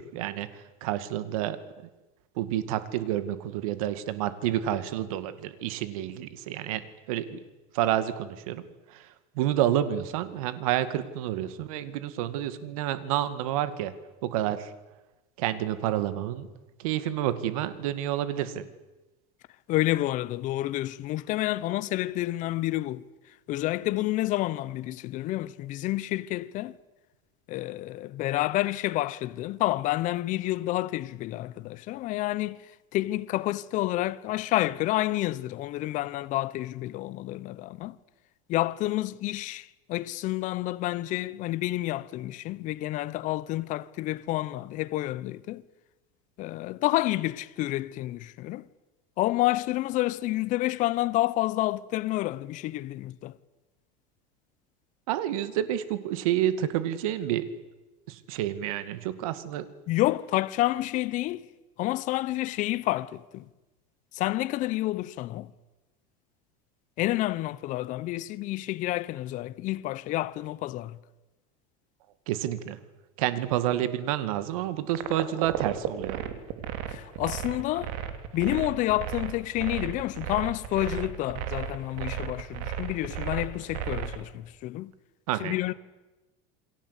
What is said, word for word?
Yani karşılığında bu bir takdir görmek olur ya da işte maddi bir karşılığı da olabilir işinle ilgiliyse. Yani öyle farazi konuşuyorum. Bunu da alamıyorsan hem hayal kırıklığına uğruyorsun ve günün sonunda diyorsun ki ne, ne anlamı var ki bu kadar kendimi paralamamın, keyfime bakayım'a dönüyor olabilirsin. Öyle bu arada, doğru diyorsun. Muhtemelen ana sebeplerinden biri bu. Özellikle bunu ne zamandan beri hissediyorum biliyor musun? Bizim şirkette e, beraber işe başladığım, tamam benden bir yıl daha tecrübeli arkadaşlar ama yani teknik kapasite olarak aşağı yukarı aynı yazdır. Onların benden daha tecrübeli olmalarına rağmen. Yaptığımız iş açısından da bence hani benim yaptığım işin ve genelde aldığım takdir ve puanlar da hep o yöndeydi. E, daha iyi bir çıktı ürettiğini düşünüyorum. Ama maaşlarımız arasında yüzde beş benden daha fazla aldıklarını öğrendim işe girdiğimizde. Aa, yüzde beş bu şeyi takabileceğin bir şey mi yani? Çok aslında... Yok, takacağım bir şey değil. Ama sadece şeyi fark ettim. Sen ne kadar iyi olursan ol. En önemli noktalardan birisi bir işe girerken özellikle ilk başta yaptığın o pazarlık. Kesinlikle. Kendini pazarlayabilmen lazım ama bu da stoğacılığa ters oluyor. Aslında benim orada yaptığım tek şey neydi biliyor musun? Tamamen stoğacılıkla zaten ben bu işe başvurmuştum. Biliyorsun ben hep bu sektörde çalışmak istiyordum. İşte bir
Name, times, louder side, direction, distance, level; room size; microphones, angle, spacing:
voice 1, 0.0-1.6 2.4-7.4 7.7-8.6 8.9-9.1 9.4-13.9 14.2-14.7 15.4-16.5 16.8-18.7 55.1-57.5 58.1-59.7 72.3-72.8 73.2-76.2 85.3-85.7, right 12 dB, 85° right, 2.2 m, -29 dB
voice 2, 19.7-23.0 23.5-26.8 27.5-32.6 32.9-38.0 38.5-45.6 46.4-48.6 49.2-53.3 59.9-61.5 61.8-63.4 64.1-65.5 67.0-71.0 76.9-77.9 78.3-84.9 85.4-85.7, left 16 dB, 45° left, 0.9 m, -29 dB
sound 1, 74.9-84.2, right 10 dB, 65° right, 3.1 m, -34 dB
28.5 x 23.0 x 8.3 m
supercardioid pair, 145°, 17 cm